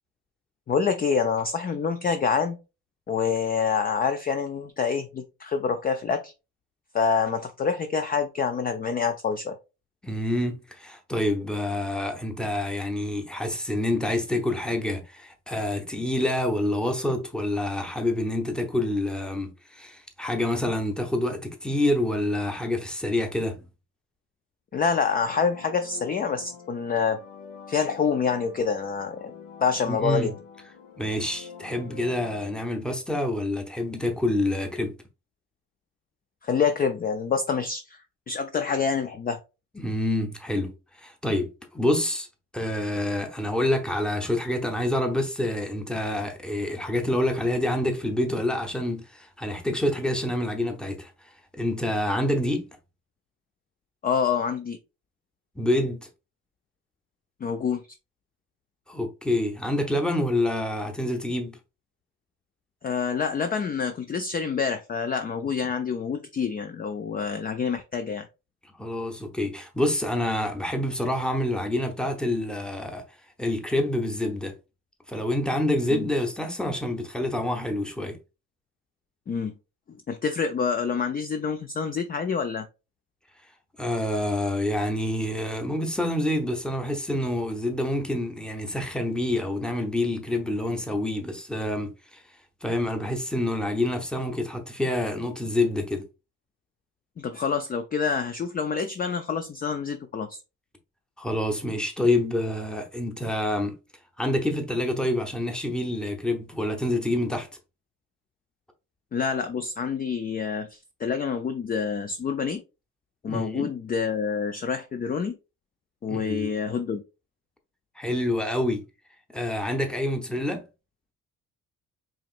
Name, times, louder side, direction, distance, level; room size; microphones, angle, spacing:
voice 1, 0.7-2.6 3.1-6.3 6.9-9.6 24.7-27.2 27.7-29.3 29.6-30.3 36.4-39.4 54.0-54.8 57.4-57.8 62.8-68.3 75.9-76.1 79.3-79.5 80.1-82.7 97.2-100.4 109.1-112.6 113.2-115.4 116.0-117.0, left 6 dB, 30° left, 0.4 m, -27 dB
voice 2, 10.0-23.7 29.9-30.3 31.0-34.9 39.7-40.7 41.0-42.3 42.5-51.1 51.5-52.7 55.5-56.1 58.9-61.6 68.8-73.0 73.4-74.5 75.1-78.2 83.8-92.2 92.6-96.0 101.2-103.8 104.2-107.5 113.3-113.7 116.1-116.5 118.0-118.8 119.3-120.6, left 1 dB, 5° left, 0.8 m, -27 dB
sound 1, 24.8-32.7, left 6 dB, 75° left, 0.8 m, -45 dB
4.9 x 2.9 x 2.5 m
cardioid pair, 100°, 31 cm